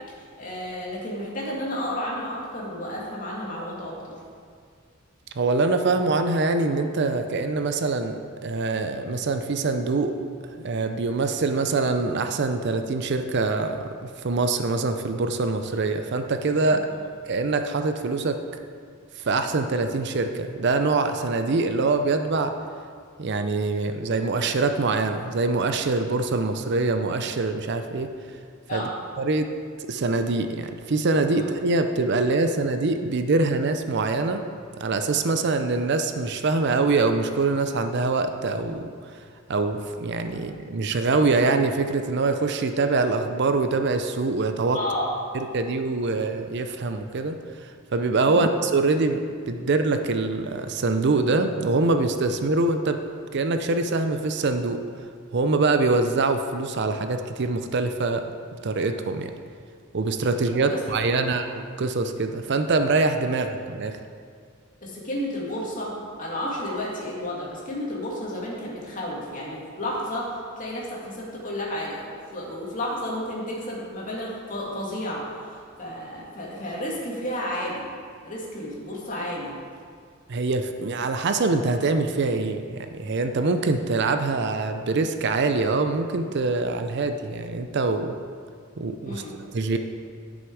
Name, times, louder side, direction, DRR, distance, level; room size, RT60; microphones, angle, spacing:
voice 1, 0.4-4.2 28.7-28.9 44.7-45.1 48.3-48.5 60.5-61.0 64.8-75.2 75.8-77.8 78.2-79.5 89.0-89.3, left 1 dB, 40° left, -4 dB, 2.2 m, -32 dB
voice 2, 5.4-10.2 10.6-13.9 14.2-16.9 17.3-18.4 19.2-22.5 23.2-28.1 28.7-28.9 29.2-29.5 29.8-34.4 34.8-38.9 39.5-44.8 45.3-53.0 53.3-54.8 55.3-58.2 58.6-59.3 59.9-64.0 80.3-88.1 88.8-89.2 89.5-89.8, right 3 dB, 55° right, 7 dB, 0.5 m, -24 dB
11.0 x 6.3 x 4.7 m, 2.1 s
head